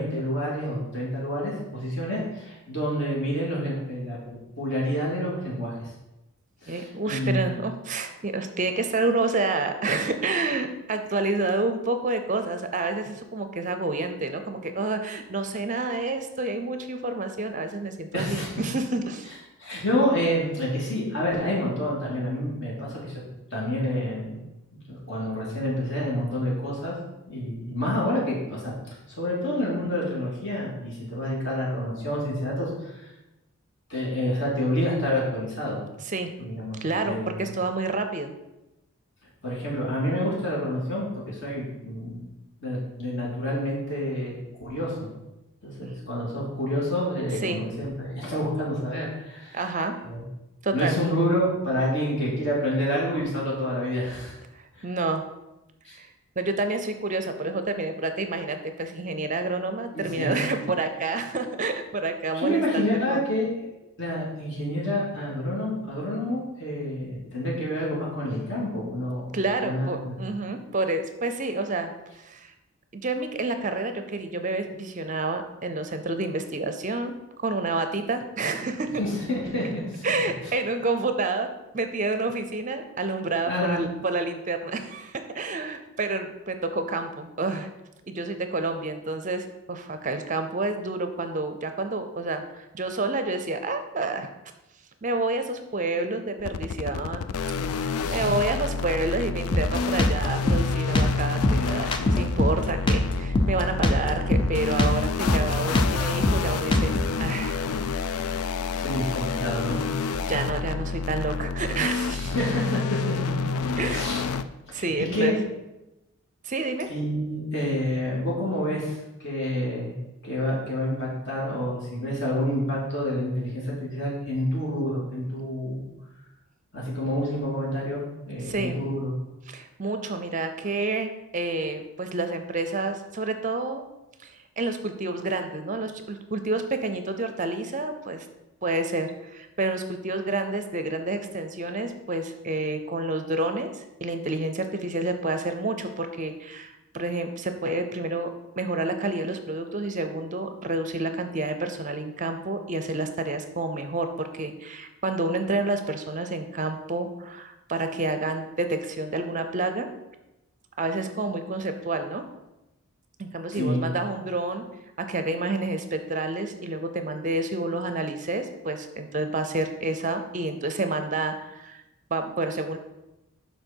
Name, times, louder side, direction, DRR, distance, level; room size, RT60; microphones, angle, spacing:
voice 1, 0.0-5.9 6.6-7.4 18.1-18.5 19.6-23.2 23.5-24.4 24.7-26.9 27.3-28.7 29.1-33.1 33.9-35.8 36.4-36.8 37.0-37.4 39.4-42.2 42.6-45.1 45.6-49.6 50.1-50.2 50.7-54.4 54.7-54.8 55.8-56.0 59.9-60.4 62.3-63.5 64.0-70.1 79.0-80.0 83.5-83.8 98.0-98.5 108.7-109.8 112.1-113.1 113.5-114.2 114.7-115.3 116.9-120.0 120.2-125.9 126.7-129.1 163.5-163.8, left 1 dB, 55° left, -5 dB, 3.2 m, -28 dB
voice 2, 6.7-19.3 36.0-36.3 36.8-38.3 45.8-45.9 47.4-47.6 49.5-49.9 50.6-51.0 54.8-55.2 55.9-56.1 56.4-62.8 63.1-63.3 69.3-72.5 72.9-78.9 80.0-81.5 81.7-87.7 88.1-94.3 95.0-97.2 97.8-106.9 107.2-107.6 110.2-112.3 113.8-114.1 114.7-115.4 116.4-116.9 128.4-128.8 129.5-133.8 134.2-138.3 138.6-148.3 148.6-159.9 160.8-162.2 163.2-164.6 165.0-171.8 172.1-172.8, right 2 dB, 35° right, 8 dB, 0.6 m, -29 dB
sound 1, 96.4-114.4, left 5 dB, 85° left, 0.4 m, -29 dB
Drum kit, 99.5-107.2, left 1 dB, 20° left, 0.6 m, -23 dB
12.0 x 4.5 x 4.5 m, 0.96 s
head